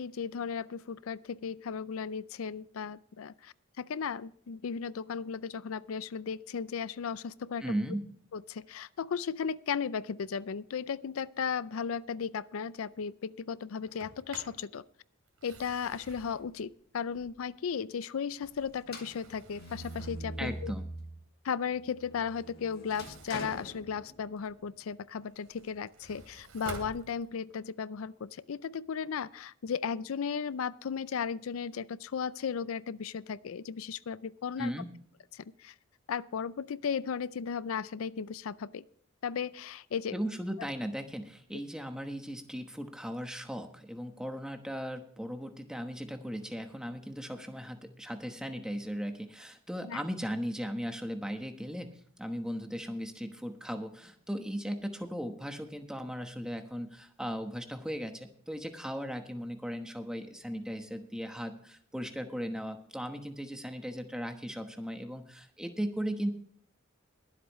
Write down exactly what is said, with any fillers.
এই যে ধরনের আপনি ফুডকার্ট থেকে এই খাবারগুলা নিচ্ছেন বা আ থাকে না? বিভিন্ন দোকানগুলোতে যখন আপনি আসলে দেখছেন যে আসলে অস্বাস্থ্যকর একটা হুম। পরিস্থিতি হচ্ছে, তখন সেখানে কেনই বা খেতে যাবেন? তো এটা কিন্তু একটা ভালো একটা দিক আপনার যে আপনি ব্যক্তিগতভাবে যে এতটা সচেতন, এটা আসলে হওয়া উচিত। কারণ হয় কি? যে শরীর স্বাস্থ্যেরও তো একটা বিষয় থাকে। পাশাপাশি যে আপনার একদম। খাবারের ক্ষেত্রে তারা হয়তো কেউ গ্লাভস যারা আসলে গ্লাভস ব্যবহার করছে বা খাবারটা ঢেকে রাখছে বা ওয়ান টাইম প্লেটটা যে ব্যবহার করছে, এটাতে করে না যে একজনের মাধ্যমে যে আরেকজনের যে একটা ছোঁয়াচে রোগের একটা বিষয় থাকে, এই যে বিশেষ করে আপনি করোনার হুম। কথাই বলেছেন। তার পরবর্তীতে এই ধরনের চিন্তাভাবনা আসাটাই কিন্তু স্বাভাবিক। তবে এই যে এবং শুধু তাই না, দেখেন এই যে আমার এই যে স্ট্রিট ফুড খাওয়ার শখ এবং করোনাটার পরবর্তীতে আমি যেটা করেছি, এখন আমি কিন্তু সবসময় হাতে সাথে স্যানিটাইজার রাখি। তো রাইট, আমি জানি যে আমি আসলে বাইরে গেলে আমি বন্ধুদের সঙ্গে স্ট্রিট ফুড খাবো। তো এই যে একটা ছোট অভ্যাসও কিন্তু আমার আসলে এখন আ অভ্যাসটা হয়ে গেছে। তো এই যে খাওয়ার আগে মনে করেন সবাই স্যানিটাইজার দিয়ে হাত পরিষ্কার করে নেওয়া। তো আমি কিন্তু এই যে স্যানিটাইজারটা রাখি সবসময় এবং এতে করে কিন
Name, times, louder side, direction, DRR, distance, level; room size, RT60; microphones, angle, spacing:
voice 1, 0.0-7.7 8.3-14.8 15.4-20.7 21.4-34.7 35.3-35.7 36.1-38.8 39.2-40.1 41.5-41.6 49.8-50.0, left 6 dB, 80° left, 18 dB, 0.4 m, -35 dB
voice 2, 7.6-8.0 20.4-20.9 34.6-34.9 40.1-66.3, equal, 5° right, 6 dB, 1.1 m, -37 dB
Sliding door, 13.8-14.6 15.3-17.6 18.2-20.3 22.7-24.7 25.1-27.6, right 3 dB, 80° right, 3.0 m, -50 dB
sound 1, 18.8-21.3 21.7-24.5, equal, 50° left, 1.8 m, -43 dB
22.0 x 8.1 x 3.1 m, 0.62 s
head